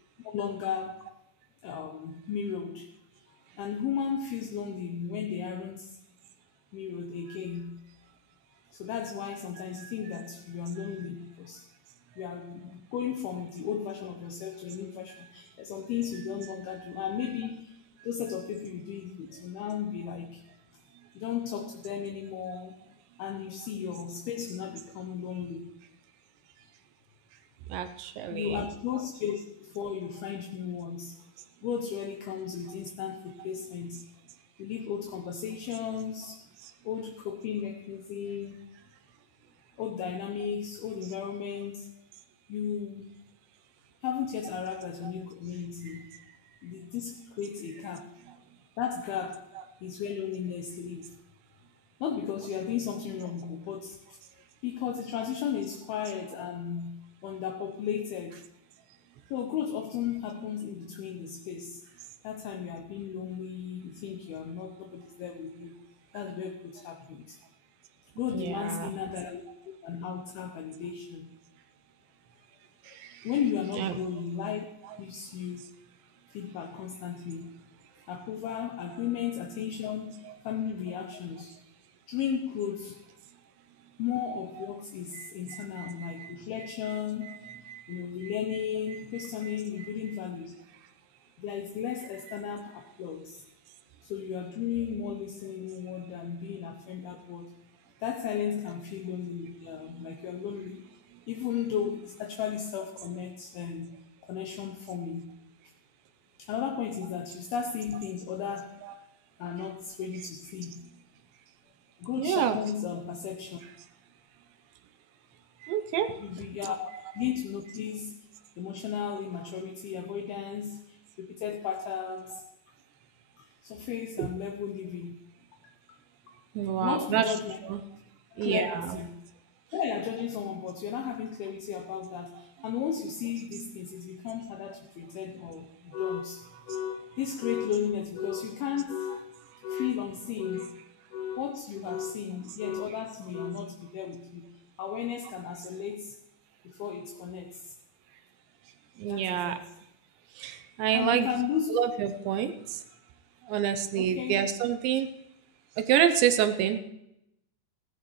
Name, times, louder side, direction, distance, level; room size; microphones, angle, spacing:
voice 1, 0.2-1.0 1.6-2.9 3.6-6.0 6.7-7.8 8.7-11.6 12.2-17.7 18.0-20.4 21.1-22.8 23.2-25.7 28.3-31.2 31.6-34.1 34.6-36.4 36.8-38.6 39.8-41.9 42.5-43.1 44.0-46.1 46.6-48.2 48.8-49.5 49.8-51.2 52.0-54.2 54.6-58.4 59.3-61.8 62.2-65.8 66.1-67.4 68.2-69.4 69.8-71.3 73.2-74.7 75.0-75.7 76.3-77.6 78.1-81.6 82.1-83.0 84.0-87.4 87.9-90.6 91.4-93.4 94.1-97.6 98.0-100.8 101.3-104.0 104.2-105.4 106.4-108.7 109.4-110.9 112.0-113.6 116.2-116.9 117.1-118.1 118.6-122.4 123.4-125.1 126.8-127.6 128.3-129.2 129.7-146.2 146.6-147.7 149.1-149.7 150.9-151.9 154.0-154.5, left 8 dB, 75° left, 2.5 m, -35 dB
voice 2, 27.7-28.7 68.3-68.9 73.0-73.1 73.8-73.9 85.1-86.3 86.6-86.7 87.2-88.3 89.2-89.3 108.8-108.9 112.2-112.6 115.6-116.1 116.6-116.7 124.2-124.3 126.6-127.3 127.6-127.8 128.4-129.0 149.0-149.6 150.4-151.3 151.7-152.8 153.5-155.1 155.8-156.8, right 10 dB, 90° right, 3.1 m, -29 dB
16.0 x 14.0 x 3.1 m
omnidirectional pair, 5.0 m